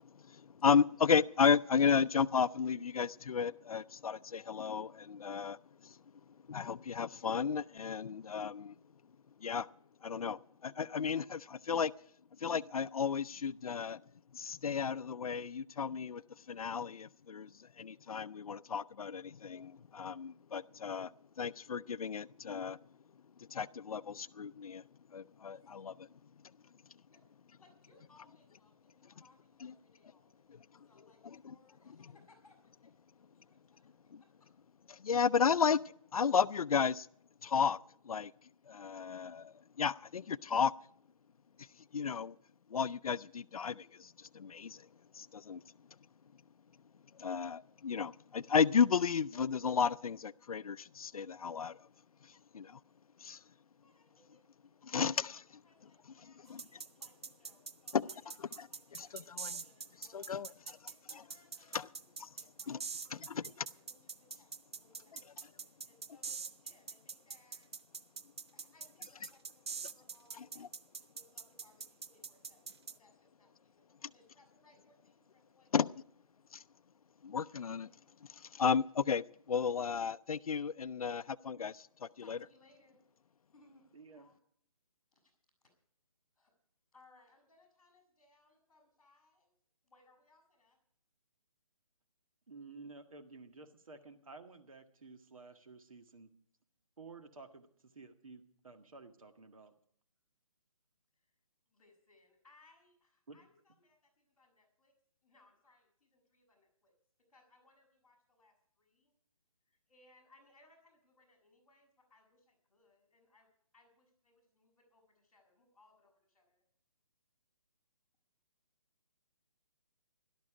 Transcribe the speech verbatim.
Um, okay, I, I'm going to jump off and leave you guys to it. I just thought I'd say hello, and uh, I hope you have fun. And um, yeah, I don't know. I, I, I mean, I feel like I feel like I always should uh, stay out of the way. You tell me with the finale if there's any time we want to talk about anything. Um, but uh, thanks for giving it uh, detective level scrutiny. I, I, I love it. Yeah, but I like, I love your guys' talk. Like, uh, yeah, I think your talk, you know, while you guys are deep diving is just amazing. It doesn't, uh, you know, I, I do believe there's a lot of things that creators should stay the hell out of, you know. You're still going. You're still going. Working on it. Um, okay, well, uh, thank you, and uh, have fun, guys. Talk to you later. See ya. All right, I'm going to count us down from five. Wait, are we all set up? No, it'll give me just a second. I went back to Slasher season four to talk about, to see if the um, Shadi was talking about. Listen, I, what? I'm so mad that season's on Netflix. No, I'm sorry, season three is on Netflix because I want to rewatch the last three. And I mean, I don't have time to do it right now anyways, but I wish I could. And I, I wish they would just move it over to Shudder, move all of it over to Shudder.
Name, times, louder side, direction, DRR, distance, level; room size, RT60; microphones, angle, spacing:
voice 1, 0.0-6.0 6.5-8.7 9.4-9.7 10.0-11.9 12.4-14.0 14.3-22.8 23.4-24.8 25.1-26.1 29.0-29.1 29.6-29.7 30.5-30.6 31.2-31.5 32.0-32.1 34.1-34.2 34.9-35.8 36.1-37.1 37.4-37.8 38.0-38.3 38.7-40.7 41.6-42.4 42.7-44.9 45.1-45.6 47.1-51.9 52.2-52.8 53.2-53.4 54.9-55.4 56.5-56.6 57.9-58.1 58.4-58.7 58.9-59.5 60.1-60.8 61.1-61.2 61.7-61.9 62.2-62.3 62.7-62.8 63.1-63.7 70.4-70.7 74.0-74.1 75.7-75.9 76.5-76.6 77.2-77.9 78.3-82.4, left 6 dB, 75° left, 15 dB, 0.5 m, -33 dB
voice 2, 27.6-32.9 33.2-34.5 53.8-54.4 54.7-58.1 58.4-60.5 60.8-67.7 68.5-75.7 76.3-76.4 82.2-83.0 83.5-84.4 85.1-85.3 85.6-85.7 86.3-86.5 86.9-89.6 89.8-90.8 101.2-101.3 101.7-104.9 105.2-109.1 109.7-116.6, left 2 dB, ahead, -12 dB, 5.6 m, -68 dB
sound 1, 56.6-73.0, right 5 dB, 45° right, 0.6 m, -44 dB
voice 3, 83.9-84.3 92.5-96.3 97.0-99.7 103.3-103.4, right 3 dB, 70° right, 6 dB, 1.8 m, -53 dB
17.5 x 12.5 x 4.9 m, 0.65 s
hypercardioid pair, 180°, 19 cm